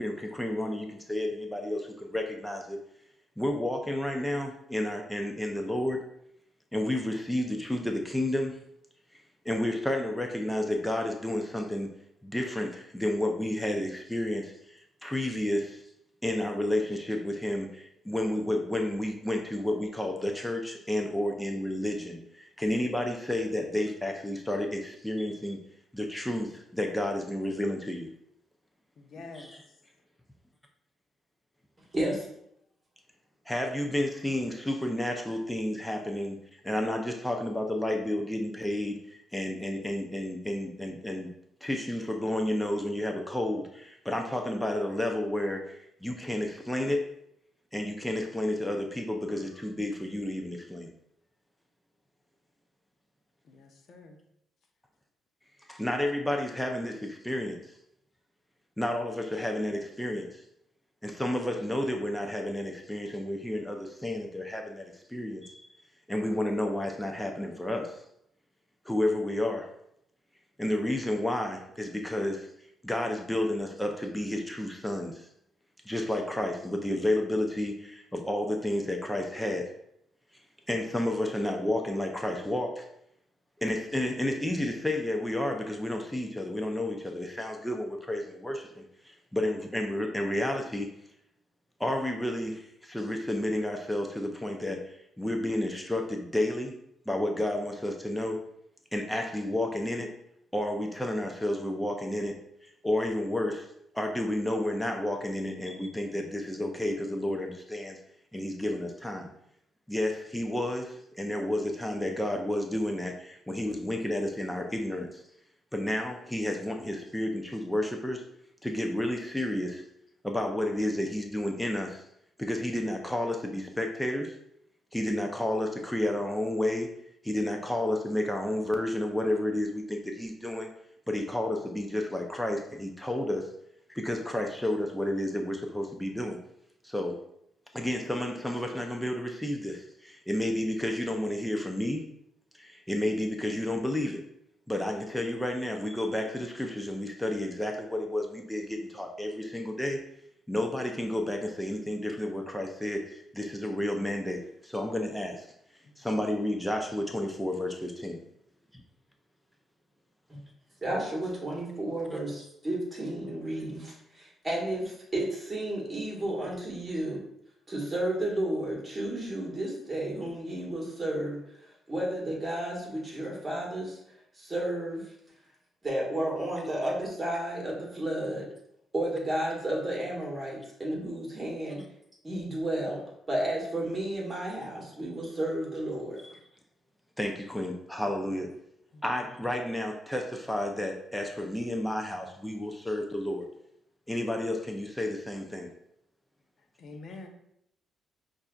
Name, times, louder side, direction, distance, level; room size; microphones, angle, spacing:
voice 1, 0.0-2.8 3.4-6.0 6.7-8.6 9.4-11.9 12.2-15.8 16.2-25.6 25.9-28.1 29.3-29.6 33.5-41.3 41.6-47.1 47.7-50.9 55.7-57.6 58.8-60.4 61.0-65.7 66.1-68.0 68.9-69.7 70.6-72.5 72.8-75.3 75.9-79.7 80.7-82.9 83.6-90.9 91.8-96.8 97.1-98.4 98.9-100.1 100.5-102.4 102.8-103.7 103.9-108.0 108.3-109.3 109.9-115.2 115.7-118.3 118.6-119.8 120.2-122.0 122.4-124.4 124.9-127.0 127.2-130.7 131.1-133.5 133.9-136.4 136.8-137.2 137.7-142.1 142.6-144.2 144.7-150.0 150.5-155.5 156.0-158.2 162.1-162.2 186.2-186.3 187.2-188.6 189.0-193.5 194.1-195.7, left 1 dB, 5° left, 0.5 m, -31 dB
voice 2, 29.0-29.5 53.4-54.2 155.8-156.0 188.9-189.0 196.8-197.3, left 3 dB, 55° left, 0.7 m, -46 dB
voice 3, 31.9-32.3 160.8-167.2 167.7-174.0 174.4-175.1 175.8-178.5 178.9-181.8 182.2-183.0 183.3-186.2, right 1 dB, 20° right, 1.5 m, -32 dB
5.4 x 2.5 x 2.3 m
cardioid pair, 90°, 0 cm